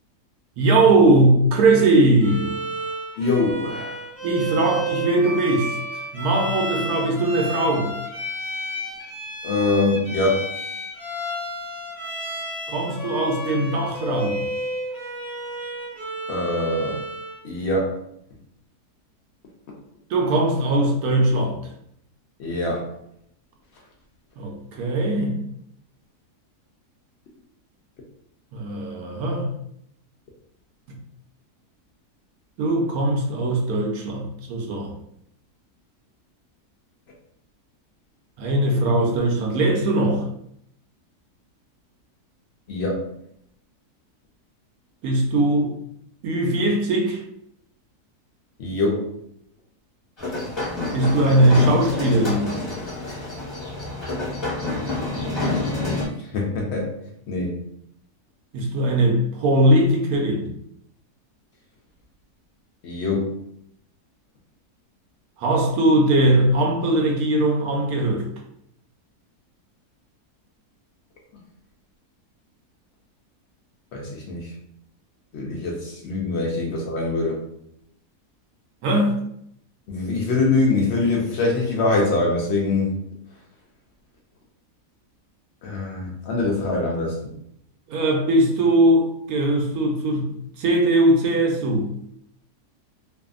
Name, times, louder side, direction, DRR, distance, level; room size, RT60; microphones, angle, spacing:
voice 1, 0.6-2.5 4.2-5.8 6.1-7.9 12.7-14.5 20.1-21.6 24.4-25.4 28.5-29.5 30.9-31.0 32.6-34.9 38.4-40.3 45.0-45.7 46.2-47.2 50.9-52.5 58.5-60.5 65.4-68.3 78.8-79.1 87.9-91.9, right 1 dB, 75° right, 0 dB, 1.0 m, -20 dB
Bowed string instrument, 2.2-17.4, right 1 dB, ahead, 1.2 m, -31 dB
voice 2, 3.2-4.0 9.4-10.4 16.3-17.0 17.4-18.0 22.4-22.8 42.7-43.0 48.6-49.1 55.7-56.9 57.3-57.6 62.8-63.3 73.9-74.5 75.3-77.4 79.9-83.0 85.6-87.3, left 2 dB, 70° left, -2 dB, 0.6 m, -23 dB
sound 1, 50.2-56.0, left 2 dB, 20° left, 0.9 m, -28 dB
2.7 x 2.5 x 2.4 m, 0.73 s
omnidirectional pair, 1.7 m